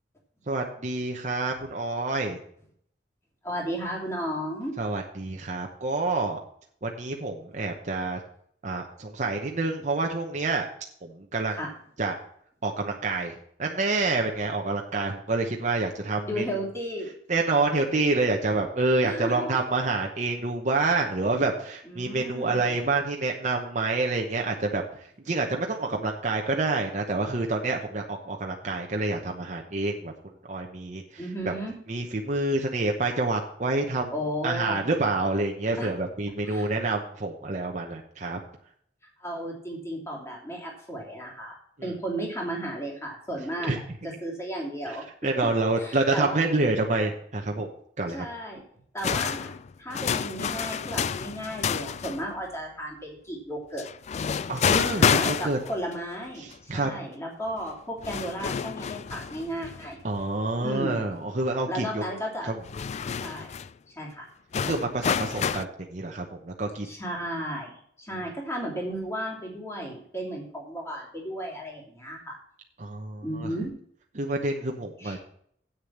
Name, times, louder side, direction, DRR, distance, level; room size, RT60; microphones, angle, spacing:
voice 1, 0.5-2.4 4.8-6.4 6.8-8.2 8.6-10.6 11.0-11.6 12.0-12.1 12.6-13.3 13.6-16.4 17.3-24.8 25.3-30.1 30.5-31.0 31.5-31.6 31.9-34.1 34.4-38.4 43.6-43.8 45.2-47.7 48.0-48.2 54.5-55.6 56.4-56.9 60.0-62.0 62.4-62.5 64.6-66.9 72.8-73.5 74.2-75.2, right 3 dB, 45° right, 1 dB, 0.9 m, -27 dB
voice 2, 3.4-4.7 11.5-11.7 16.3-17.2 19.0-19.6 21.8-22.8 31.2-31.8 34.1-34.8 35.8-35.9 36.4-36.7 39.2-43.7 44.0-45.0 45.8-46.4 48.1-48.6 48.9-53.8 55.0-60.0 60.6-61.1 61.7-62.5 63.2-63.5 63.9-64.3 66.8-72.4 73.2-73.8 75.0-75.2, equal, 15° left, -2 dB, 2.9 m, -34 dB
sound 1, 49.0-52.3 53.8-55.9 56.5-56.6 57.7-57.8 58.0-60.3 60.7-60.8 62.6-63.7 64.5-65.6, left 6 dB, 40° left, 0.3 m, -28 dB
8.3 x 6.5 x 7.1 m, 0.65 s
head